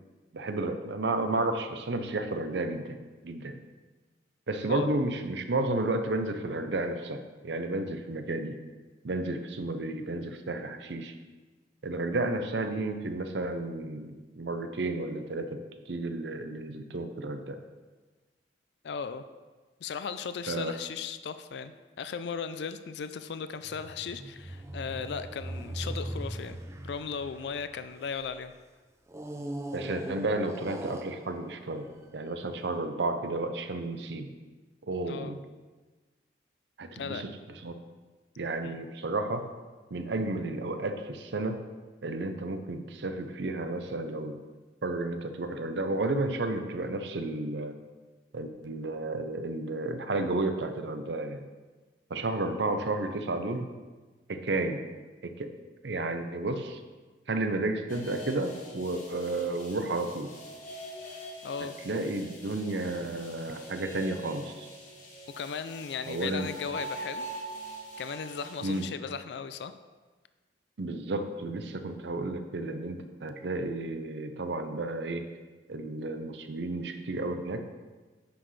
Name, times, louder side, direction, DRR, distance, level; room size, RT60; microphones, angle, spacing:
voice 1, 0.3-3.0 3.2-3.6 4.5-8.6 9.0-11.1 11.8-17.6 20.5-20.7 29.7-31.9 32.1-34.3 34.8-35.4 36.8-37.7 38.4-39.4 39.9-41.6 42.0-44.4 44.8-47.8 48.3-51.5 52.1-53.7 54.3-54.8 55.2-55.5 55.8-56.8 57.3-60.3 61.8-64.7 66.1-66.5 68.6-68.9 70.8-75.2 75.7-77.6, right 2 dB, 70° right, 8 dB, 0.6 m, -32 dB
voice 2, 18.8-19.2 19.8-26.6 26.8-28.5 35.1-35.4 36.9-37.2 38.6-38.8 61.4-61.8 65.4-67.2 68.0-69.7, left 6 dB, 65° left, 11 dB, 0.4 m, -37 dB
sound 1, 23.6-28.3 29.1-32.5, right 1 dB, 15° right, 0.4 m, -40 dB
sound 2, 57.9-68.8, right 1 dB, 45° left, 1.5 m, -44 dB
9.5 x 6.1 x 3.2 m, 1.3 s
head